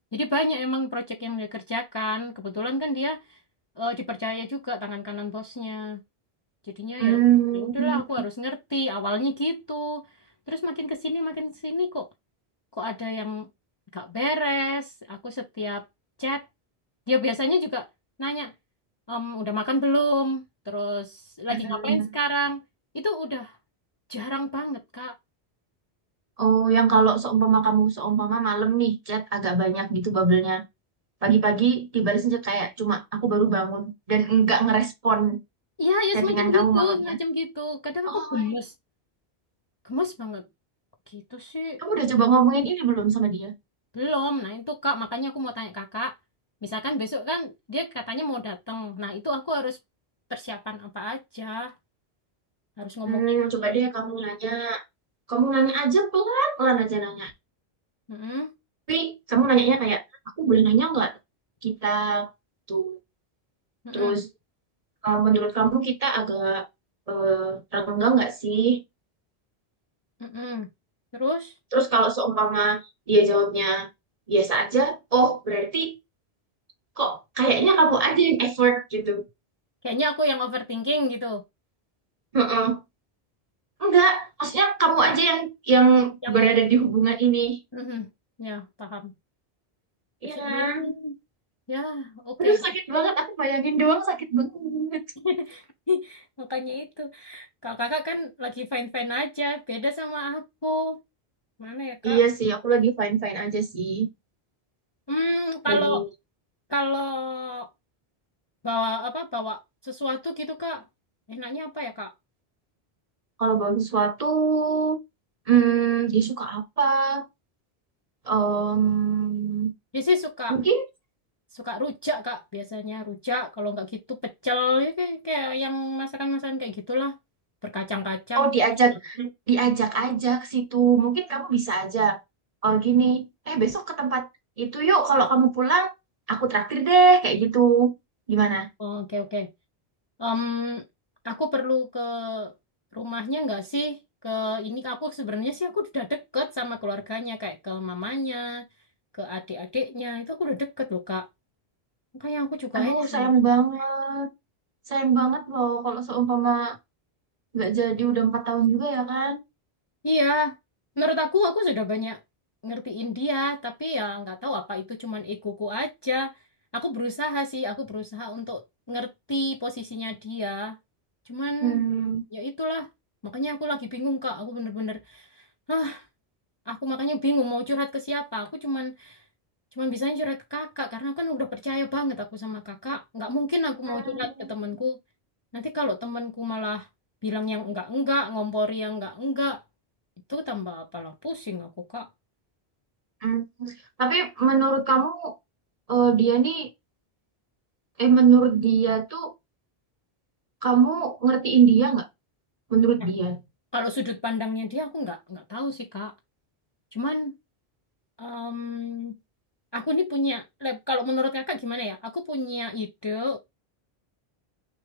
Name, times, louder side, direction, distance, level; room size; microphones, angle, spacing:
voice 1, 0.1-3.4 3.8-6.0 6.7-7.2 7.5-10.1 10.5-12.1 12.8-13.5 13.9-15.8 16.2-16.5 17.1-17.9 18.2-18.5 19.1-22.6 22.9-23.6 24.1-25.1 35.8-38.7 39.8-40.4 41.1-41.8 43.9-46.2 46.6-49.8 50.3-51.7 52.8-53.2 53.6-54.3 58.1-58.5 63.8-64.2 70.2-70.7 71.1-71.5 79.8-81.4 86.2-86.5 87.7-88.1 88.4-89.1 90.2-91.2 91.7-92.6 95.2-101.0 101.6-102.2 105.1-106.0 106.7-107.7 108.6-110.8 111.3-112.1 119.9-120.6 121.5-127.2 127.6-128.5 138.8-139.5 140.2-140.8 141.2-142.5 142.9-144.0 144.2-148.6 149.2-151.3 152.1-153.3 160.0-160.6 161.0-162.2 162.6-166.3 166.7-170.8 171.3-171.8 172.3-172.9 173.2-176.1 176.7-179.2 179.8-185.0 185.5-186.9 187.2-189.6 190.3-192.1 203.0-203.1 203.7-206.1 206.9-207.4 208.2-209.2 209.7-213.4, left 1 dB, 35° left, 0.5 m, -28 dB
voice 2, 7.0-8.0 21.5-22.1 26.4-30.6 31.2-35.4 36.1-37.2 38.1-38.4 41.8-43.5 53.1-54.8 55.3-57.3 58.9-60.0 60.4-61.2 61.6-62.3 62.7-63.0 63.9-64.3 65.0-66.7 67.1-68.8 71.7-72.8 73.1-73.9 74.3-75.9 77.0-79.2 82.3-82.8 83.8-87.6 90.2-90.9 92.4-95.0 102.0-104.1 105.7-106.1 113.4-115.0 115.5-117.2 118.3-119.7 120.6-120.8 128.3-132.2 132.6-134.3 134.6-135.9 136.3-137.9 138.3-138.7 152.7-154.3 154.9-156.8 157.5-159.4 171.6-172.2 183.9-184.5 193.2-195.3 195.9-196.7 198.0-199.3 200.6-202.1 202.7-203.4, right 5 dB, 40° right, 0.8 m, -22 dB
6.1 x 2.4 x 3.3 m
omnidirectional pair, 1.1 m